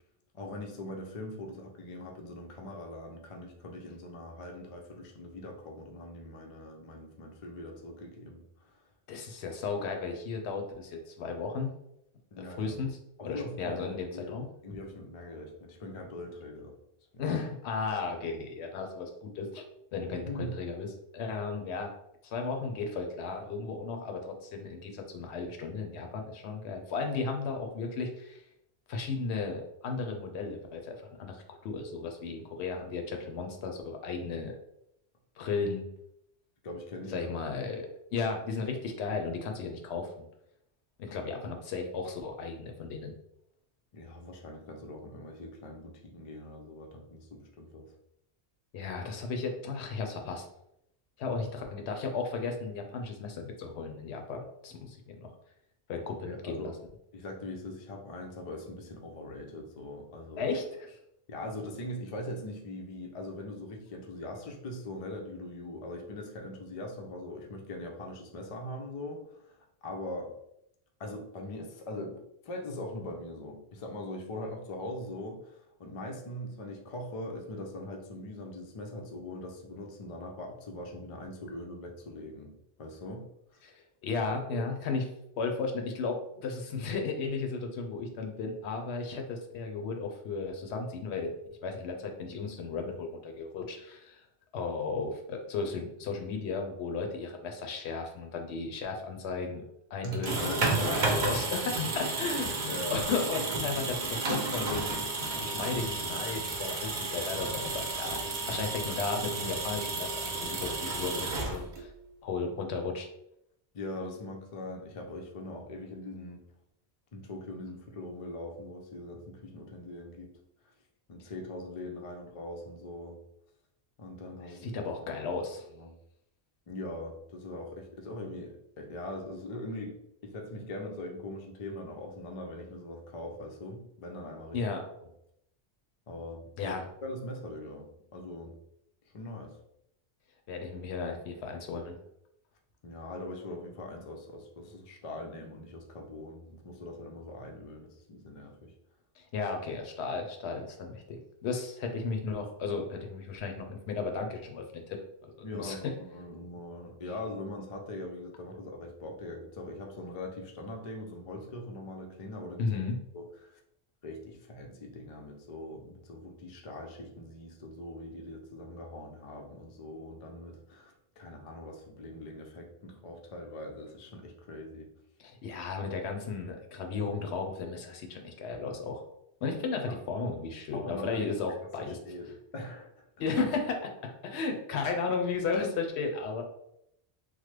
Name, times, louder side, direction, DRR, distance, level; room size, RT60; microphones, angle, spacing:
voice 1, 0.3-8.8 12.3-12.8 13.2-13.8 14.1-16.7 17.1-17.3 20.3-20.6 36.6-37.4 41.1-41.3 43.9-47.9 51.3-51.4 56.2-56.7 57.1-60.5 61.3-69.6 69.8-70.3 71.0-82.5 82.8-83.3 84.2-84.6 100.0-101.1 102.2-102.3 102.7-103.1 103.4-104.0 113.7-116.4 117.1-120.3 121.1-123.2 124.0-125.4 125.7-125.9 126.7-130.0 130.2-134.6 135.0-135.1 136.1-137.9 138.1-138.5 139.1-139.6 142.8-148.7 155.4-155.8 156.1-162.8 163.1-163.6 164.0-174.9 180.7-181.3 181.8-183.1, left 1 dB, 50° left, 2 dB, 0.4 m, -41 dB
voice 2, 9.1-11.7 12.6-13.0 13.2-14.5 17.2-19.6 19.9-20.9 21.1-21.9 22.2-28.4 28.9-34.5 35.4-35.8 37.1-40.2 41.0-43.1 48.7-50.4 51.2-55.3 55.9-56.7 60.4-60.9 83.6-85.1 85.4-91.3 91.6-94.2 94.5-99.6 99.9-102.5 102.9-105.0 105.4-111.9 112.2-113.1 124.5-125.6 134.5-134.8 136.6-136.8 140.5-141.9 149.2-155.9 162.6-163.0 175.2-179.0 179.4-182.0 183.2-186.4, left 4 dB, 85° left, 4 dB, 0.9 m, -35 dB
sound 1, 100.0-112.0, right 3 dB, 55° right, 0.7 m, -32 dB
3.1 x 2.0 x 3.1 m, 0.77 s
omnidirectional pair, 1.1 m